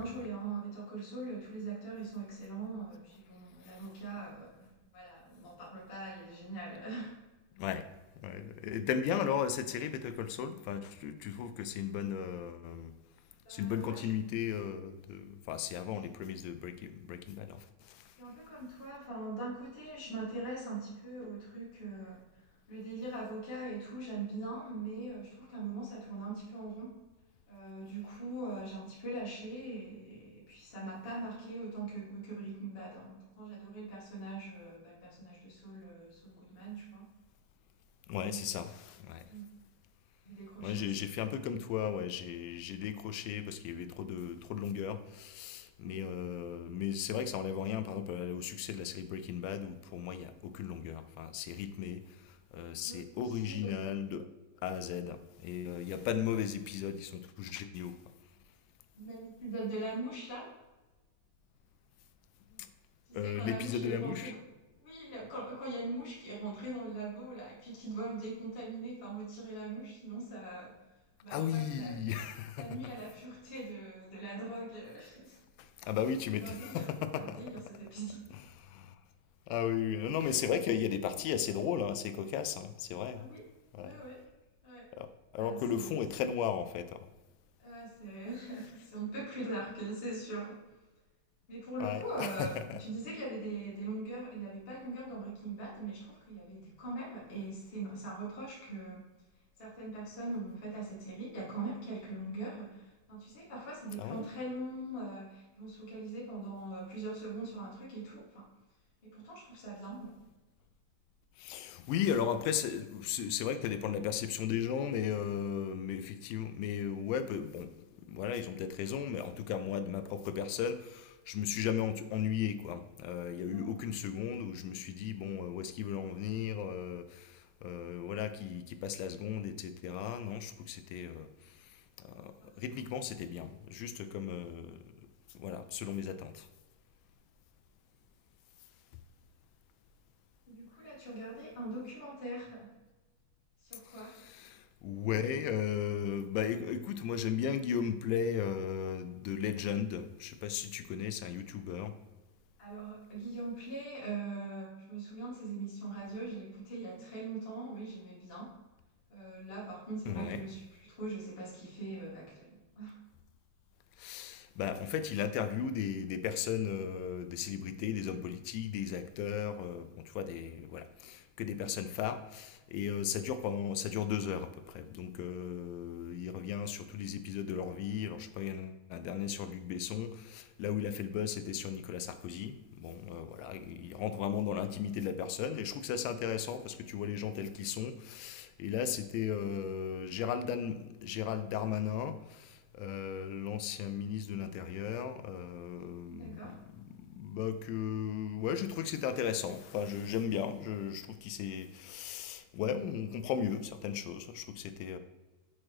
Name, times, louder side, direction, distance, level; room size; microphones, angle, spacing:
voice 1, 0.0-7.1 13.4-14.1 15.9-16.0 18.2-26.9 27.5-37.1 38.2-38.6 39.3-39.5 40.2-41.0 45.8-46.0 52.8-53.7 58.9-60.5 63.1-64.4 64.8-70.7 71.2-72.0 72.6-75.4 76.3-76.8 77.1-78.3 83.2-83.4 83.8-84.2 84.6-84.9 85.4-86.0 87.6-90.5 91.5-99.0 99.6-108.5 109.0-110.2 123.4-123.8 132.4-132.5 140.4-142.7 143.6-144.1 152.6-158.5 159.1-163.0 195.7-196.6, right 2 dB, 35° left, 0.8 m, -42 dB
voice 2, 7.5-7.9 8.2-12.9 13.5-18.2 38.1-39.3 40.6-54.3 54.6-57.9 62.5-62.7 63.1-64.3 71.3-72.7 75.6-77.4 78.5-79.0 79.5-83.3 83.7-84.0 84.9-85.1 85.3-87.1 91.8-92.8 104.0-104.3 111.4-117.7 118.0-134.8 135.3-136.5 143.8-151.9 160.1-160.4 164.0-196.6 196.9-205.0, left 9 dB, 85° left, 2.8 m, -36 dB
7.4 x 6.2 x 3.2 m
omnidirectional pair, 5.3 m